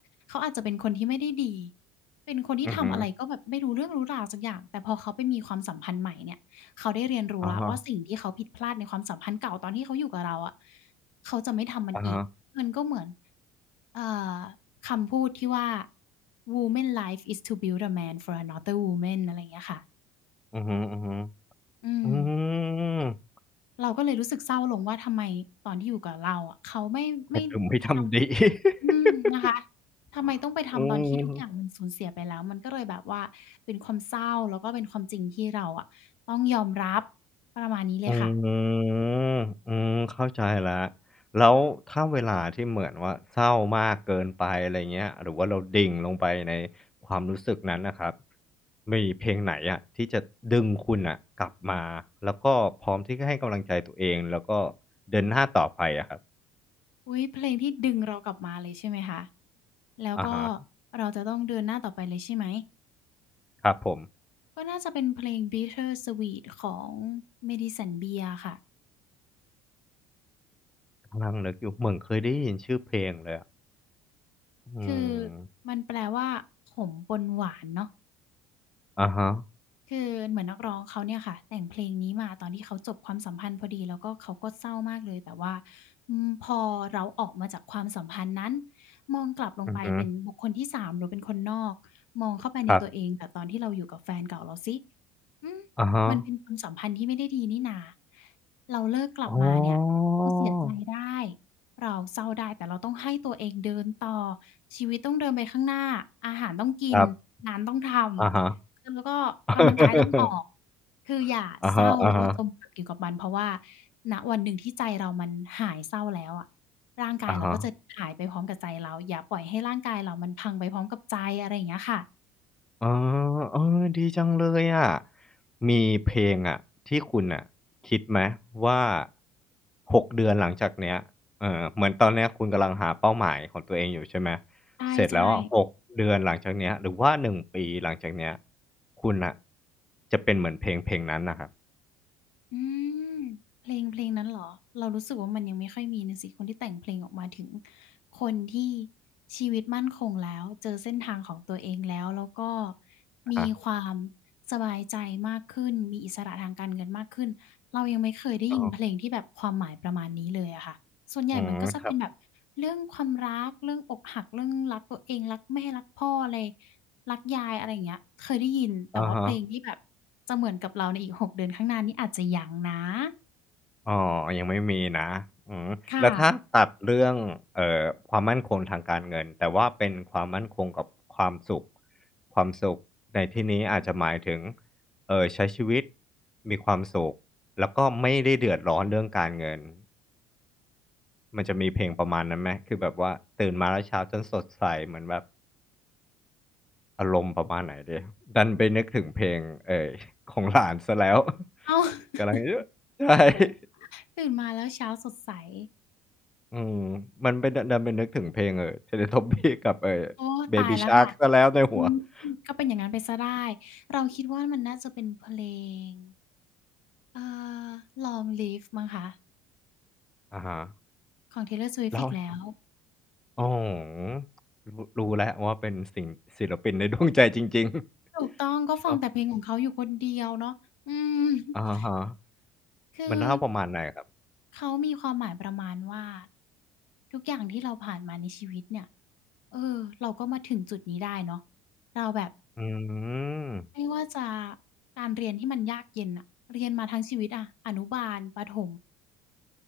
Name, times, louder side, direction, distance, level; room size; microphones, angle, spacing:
voice 1, 0.3-1.7 2.3-10.8 11.2-12.2 12.5-13.1 13.9-14.5 14.8-15.9 16.5-19.8 21.8-22.3 23.8-27.6 28.8-29.6 30.1-37.0 37.6-38.3 57.1-59.3 60.0-60.6 60.9-62.6 64.6-68.6 74.8-75.3 75.6-76.4 76.8-77.9 79.9-91.7 92.1-94.8 95.4-95.6 96.1-98.3 98.7-99.8 100.2-101.4 101.8-107.1 107.4-108.3 108.9-110.4 111.1-116.4 117.0-122.0 134.8-135.5 142.5-143.4 143.6-148.9 149.3-152.7 153.3-154.1 154.5-160.8 161.1-162.1 162.6-166.5 167.1-169.7 170.3-173.1 175.9-176.2 201.7-202.4 203.3-203.5 203.9-205.7 210.2-211.1 211.7-216.1 217.1-219.1 221.3-222.5 228.1-230.5 230.9-231.9 232.9-233.4 234.5-236.3 237.1-238.9 239.5-241.4 241.9-242.3 243.7-244.6 245.0-246.2 246.5-248.8, left 11 dB, 90° left, 0.7 m, -31 dB
voice 2, 2.7-3.0 7.4-7.8 11.9-12.3 20.5-21.3 22.0-23.1 27.5-28.8 30.8-31.4 38.1-40.9 41.3-46.7 47.1-48.1 48.9-54.7 55.1-56.2 60.2-60.5 63.6-64.1 71.1-73.4 74.7-75.4 79.0-79.4 89.7-90.1 92.7-92.8 95.8-96.2 99.3-100.7 106.9-107.1 108.2-108.5 109.5-110.3 111.6-112.3 117.3-117.7 122.8-125.0 125.6-126.6 126.9-127.4 127.8-129.1 129.9-131.0 131.4-134.4 134.9-138.4 139.0-139.3 140.1-141.5 153.4-153.5 158.5-158.7 161.3-161.9 168.9-169.4 173.9-180.9 181.1-181.6 182.4-182.8 183.1-184.5 185.1-185.9 186.4-187.1 187.6-189.7 191.3-195.2 197.0-201.4 202.2-202.6 203.0-203.6 206.5-210.1 210.5-211.9 220.3-220.7 221.9-222.1 223.4-224.2 224.7-227.8 228.9-229.0 231.6-232.1 233.1-233.9 242.6-243.7, left 2 dB, 10° left, 0.4 m, -26 dB
6.1 x 5.0 x 6.7 m
cardioid pair, 130°, 6 cm